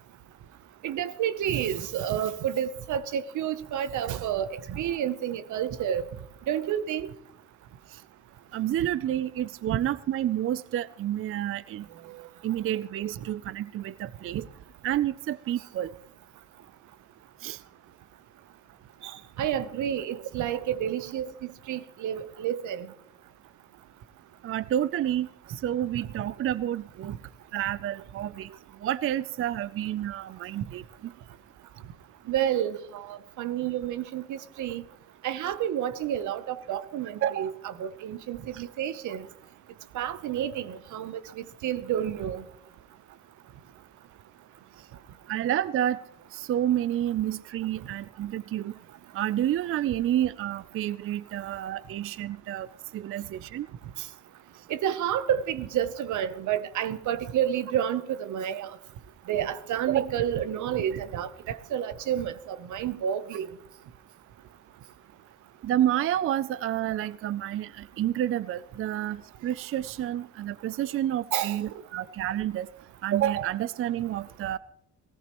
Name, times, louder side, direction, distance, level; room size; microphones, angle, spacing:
voice 1, 0.8-6.0 6.5-7.1 9.7-9.8 19.0-21.3 21.7-22.9 32.3-34.8 35.2-39.3 39.9-42.4 54.7-58.8 59.3-63.5 71.3-71.6, right 10 dB, 75° right, 0.8 m, -30 dB
voice 2, 8.5-11.9 12.4-14.5 14.8-15.9 17.4-17.6 24.4-27.2 27.5-28.5 28.8-31.1 37.2-37.5 38.5-38.6 45.3-46.0 46.3-48.8 49.1-52.7 52.9-53.7 59.9-60.1 65.6-72.7 73.0-74.6, right 12 dB, 45° right, 0.4 m, -29 dB
18.5 x 17.5 x 3.0 m
cardioid pair, 90°, 30 cm